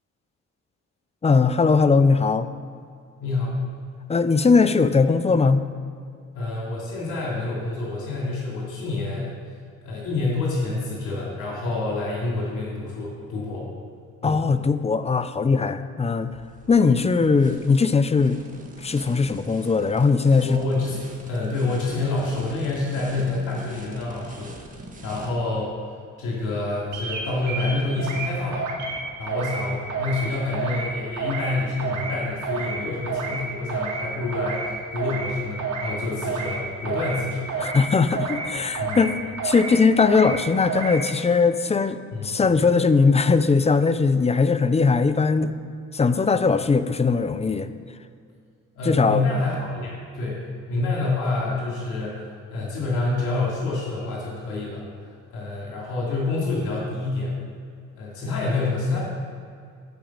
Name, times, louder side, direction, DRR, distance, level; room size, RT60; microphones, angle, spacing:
voice 1, 1.2-2.5 4.1-5.6 14.2-16.3 16.7-18.4 18.8-20.6 37.6-39.1 39.4-45.5 45.9-47.7 48.8-49.2, left 4 dB, 20° left, 11 dB, 0.5 m, -20 dB
voice 2, 3.2-3.6 6.3-9.3 9.8-13.7 14.2-14.5 20.4-25.8 26.2-28.7 29.2-37.5 38.8-39.0 42.1-42.3 48.7-50.4 50.7-57.3 57.9-59.0, left 2 dB, 80° left, -5 dB, 2.6 m, -27 dB
sound 1, 16.2-25.3, right 2 dB, 25° right, 1.5 m, -43 dB
sound 2, 26.9-27.2 27.5-28.3 28.5-29.0 29.3-29.6 29.9-30.2 30.5-30.9 31.2-31.5 31.8-32.1 32.4-32.8 33.1-33.4 33.7-34.0 34.3-34.7 35.0-35.3 35.6-35.9 36.2-36.6 36.8-37.2 37.5-37.8 38.1-38.5 38.7-39.1 39.4-39.7 40.0-40.4 40.6-41.0, right 5 dB, 70° right, 2.2 m, -29 dB
10.5 x 5.0 x 7.2 m, 2.3 s
cardioid pair, 90°, 30 cm